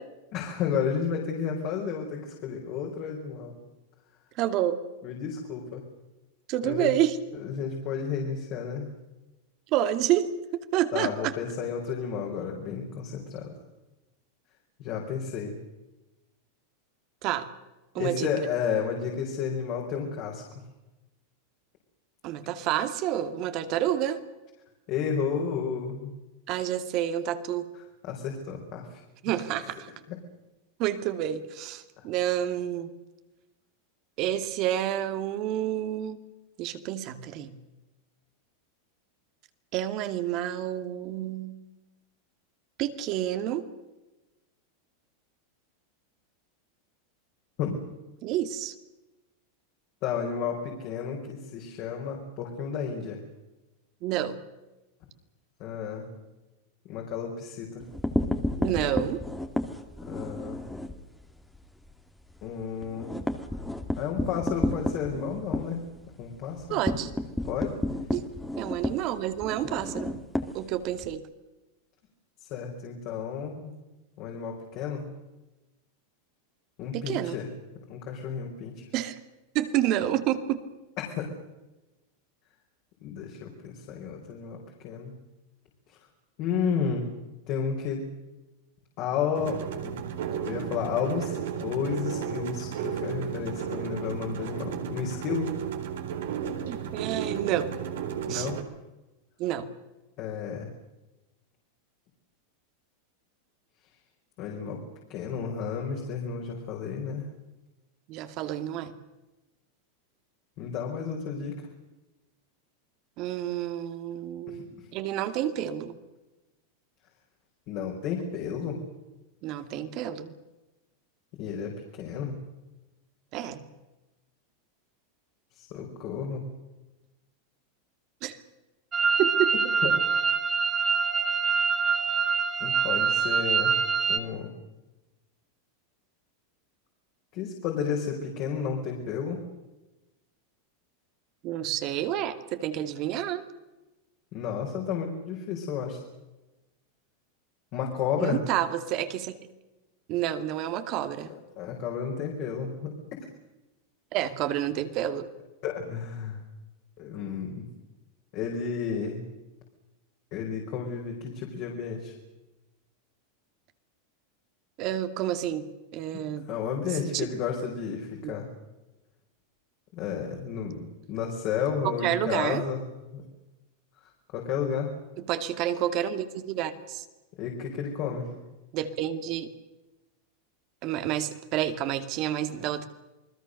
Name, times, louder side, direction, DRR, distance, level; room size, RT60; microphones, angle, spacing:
voice 1, 0.3-3.5 5.0-5.8 6.6-6.9 7.4-8.9 10.9-13.5 14.8-15.5 18.0-20.4 24.9-26.1 28.0-29.0 29.7-29.8 30.1-30.2 32.0-32.1 47.6-47.8 50.0-53.2 55.6-56.1 56.9-57.8 60.0-60.6 62.4-63.1 64.0-65.8 66.2-66.8 67.4-67.8 72.5-73.7 74.2-75.0 76.8-77.5 77.9-78.9 81.0-81.3 83.0-85.1 85.9-86.0 86.4-87.1 87.5-88.0 89.0-89.6 89.8-90.0 90.4-95.5 98.3-98.6 100.2-100.7 104.4-104.8 105.1-107.2 110.6-111.5 114.5-114.6 117.7-118.8 121.4-122.4 125.6-126.4 129.8-129.9 132.6-133.7 134.1-134.5 137.3-139.4 144.3-146.0 147.7-148.4 151.3-152.9 155.6-156.4 157.0-157.6 158.3-159.3 160.3-162.1 166.1-166.2 166.5-168.5 169.9-172.8 173.1-173.2 174.3-174.9 177.4-178.3, left 7 dB, 50° left, 0 dB, 4.9 m, -32 dB
voice 2, 4.4-4.8 6.5-7.2 9.7-10.3 10.7-11.3 17.2-17.5 17.9-18.3 22.2-24.2 26.5-27.7 29.2-29.9 30.8-32.9 34.2-36.2 36.6-37.6 39.7-41.6 42.8-43.7 48.2-48.7 54.0-54.4 58.6-59.2 66.7-67.1 68.1-68.2 68.6-70.2 70.5-71.2 76.9-77.4 78.9-79.2 79.5-80.6 96.7-97.8 98.3-98.5 99.4-99.7 108.1-109.0 113.2-115.9 119.4-120.3 123.3-123.6 128.2-128.4 129.2-129.5 141.4-143.4 148.2-149.4 150.1-151.3 154.1-155.3 164.8-166.5 167.1-167.3 168.2-168.4 172.0-172.6 175.3-177.0 178.7-179.5 180.8-182.9, right 12 dB, 45° right, 9 dB, 2.4 m, -29 dB
sound 1, 57.8-61.0 61.4-61.6 61.9-62.0 62.3-71.1, left 1 dB, 5° left, 2.2 m, -31 dB
sound 2, 89.4-98.6, right 8 dB, 80° right, 4.1 m, -34 dB
sound 3, 128.9-134.2, right 5 dB, 20° right, 2.8 m, -25 dB
29.0 x 20.5 x 6.7 m, 1.1 s
supercardioid pair, 130°, 0 cm